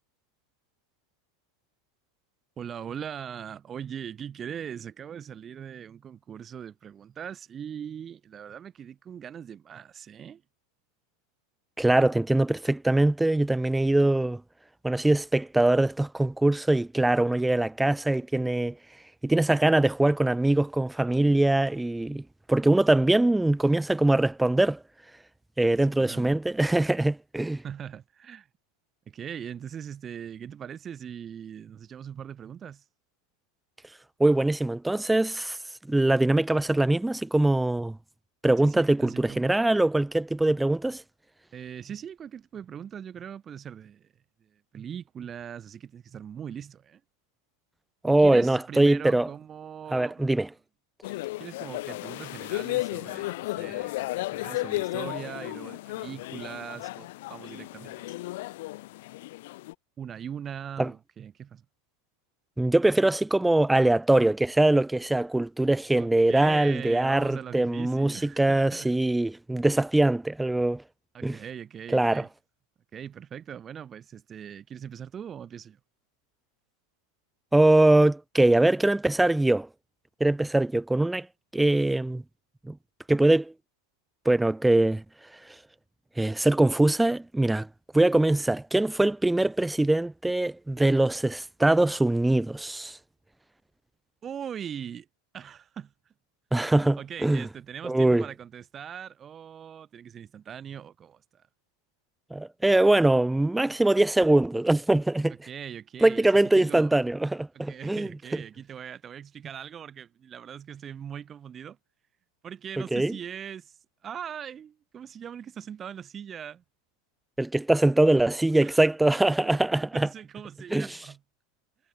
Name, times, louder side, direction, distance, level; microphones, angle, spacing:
voice 1, 2.6-10.4 25.7-26.3 27.6-28.5 29.1-32.8 38.6-39.6 41.5-44.1 44.4-47.0 48.1-50.5 51.4-54.0 54.3-58.4 60.0-61.6 66.0-69.0 71.1-72.3 72.9-75.8 94.2-95.1 95.3-95.9 96.6-101.5 105.5-106.3 106.5-106.9 107.5-111.8 112.4-116.6 118.6-118.8 119.4-121.2, right 8 dB, 25° right, 2.8 m, -41 dB
voice 2, 11.8-14.4 14.8-18.8 19.2-22.2 22.5-24.8 25.6-27.6 34.2-35.6 35.9-38.0 38.4-41.0 48.0-49.3 49.9-50.5 60.8-60.9 62.6-70.8 71.2-71.4 71.9-72.2 77.5-79.7 80.2-81.3 81.5-82.2 82.7-82.8 83.1-83.5 84.3-85.0 86.2-87.7 87.9-93.0 96.5-97.4 97.8-98.3 102.3-105.3 106.0-108.1 112.9-113.2 117.4-120.1 120.7-120.9, right 2 dB, 5° right, 0.4 m, -22 dB
sound 1, 51.0-59.7, left 19 dB, 50° left, 0.6 m, -34 dB
figure-of-eight pair, 90°, 0 cm